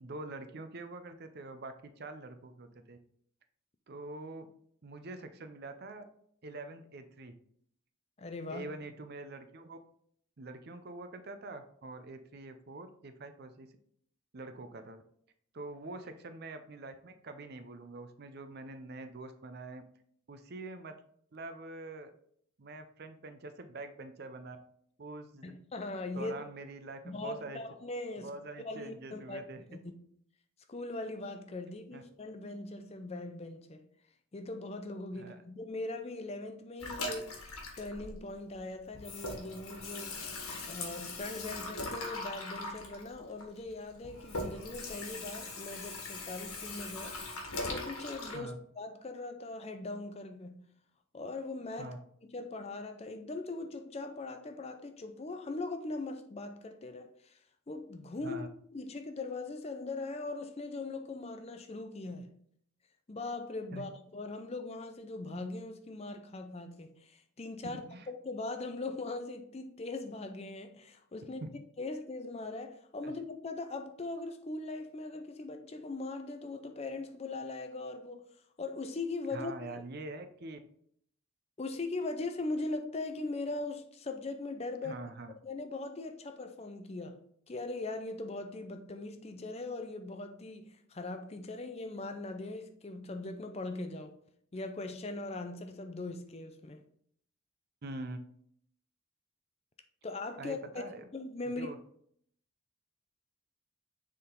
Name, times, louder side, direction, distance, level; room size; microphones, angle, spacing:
voice 1, 0.0-3.0 3.9-4.5 4.8-6.1 6.4-7.3 8.5-9.8 10.4-13.7 14.3-15.0 15.5-19.8 20.3-21.0 21.3-22.1 22.6-24.6 25.0-25.5 26.1-27.6 28.2-29.6 31.9-32.0 35.1-35.4 48.3-48.6 51.8-52.0 58.2-58.5 63.7-63.9 67.6-68.1 71.4-71.5 73.0-73.1 79.3-80.6 84.8-85.3 97.8-98.2 100.4-101.0 101.4-101.8, right 2 dB, 45° right, 0.5 m, -45 dB
voice 2, 8.2-8.7 25.4-26.3 27.0-28.3 28.6-29.4 29.7-29.8 30.7-33.8 34.3-37.5 37.8-47.2 47.7-50.6 51.1-51.9 52.3-57.4 57.7-58.5 58.7-62.3 63.1-67.8 68.1-71.4 71.8-78.3 78.6-79.8 81.6-85.0 85.4-87.2 87.5-94.2 94.5-96.8 100.0-100.6 101.1-101.7, left 2 dB, 30° left, 0.4 m, -40 dB
Water tap faucet / Sink (filling or washing), 36.8-38.6 38.9-48.4, left 2 dB, 80° left, 1.3 m, -40 dB
6.8 x 3.7 x 3.7 m
head